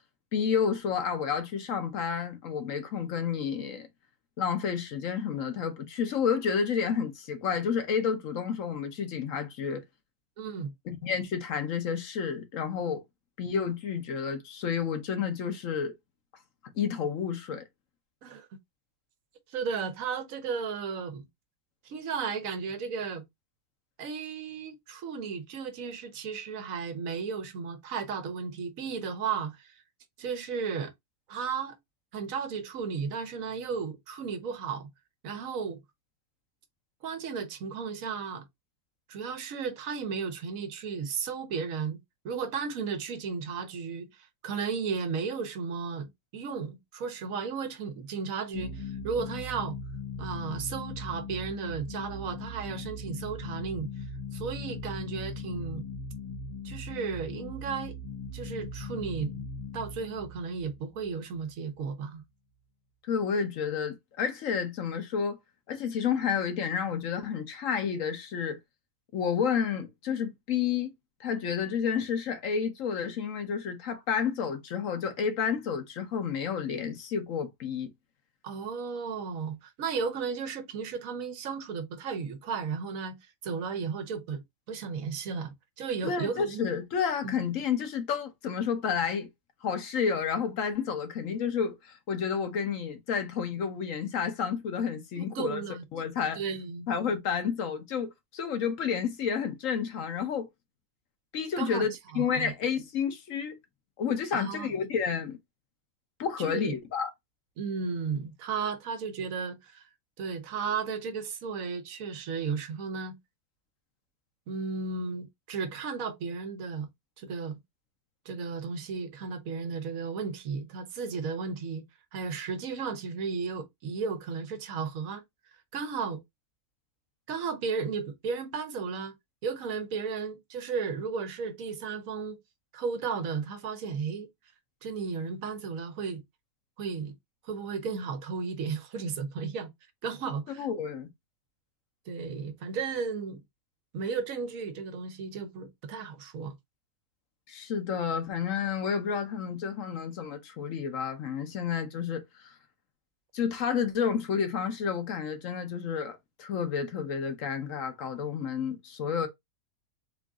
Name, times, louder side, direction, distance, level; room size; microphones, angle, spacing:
voice 1, 0.3-3.9 4.4-9.8 10.9-13.0 13.4-15.9 16.8-17.6 63.1-65.4 65.7-68.6 69.1-70.9 71.2-77.9 86.0-89.3 89.6-95.6 95.9-96.4 96.9-100.5 101.3-103.6 104.0-105.4 106.2-107.1 140.6-141.1 147.5-152.2 153.3-159.3, left 7 dB, 65° left, 1.1 m, -30 dB
voice 2, 10.4-10.7 18.2-18.5 19.5-21.3 21.8-23.2 24.0-29.8 30.2-30.9 31.3-31.8 32.1-34.9 35.2-35.8 37.0-38.4 39.1-42.0 42.2-49.8 50.2-54.0 54.3-55.9 56.6-58.0 58.3-59.5 59.7-62.2 78.4-83.2 83.4-86.7 87.2-87.4 95.2-95.8 96.3-96.9 101.6-101.8 102.1-102.5 104.3-104.9 106.4-106.7 107.6-109.8 110.2-113.2 114.5-116.9 117.2-117.6 118.3-121.8 122.1-125.2 125.7-126.2 127.3-129.1 129.4-132.4 132.7-134.3 134.8-136.2 136.8-137.1 137.4-139.7 140.0-140.7 142.1-143.4 143.9-146.5, right 5 dB, 70° right, 1.1 m, -34 dB
sound 1, 48.5-61.8, left 3 dB, 90° left, 1.4 m, -39 dB
3.8 x 2.5 x 3.5 m
omnidirectional pair, 1.6 m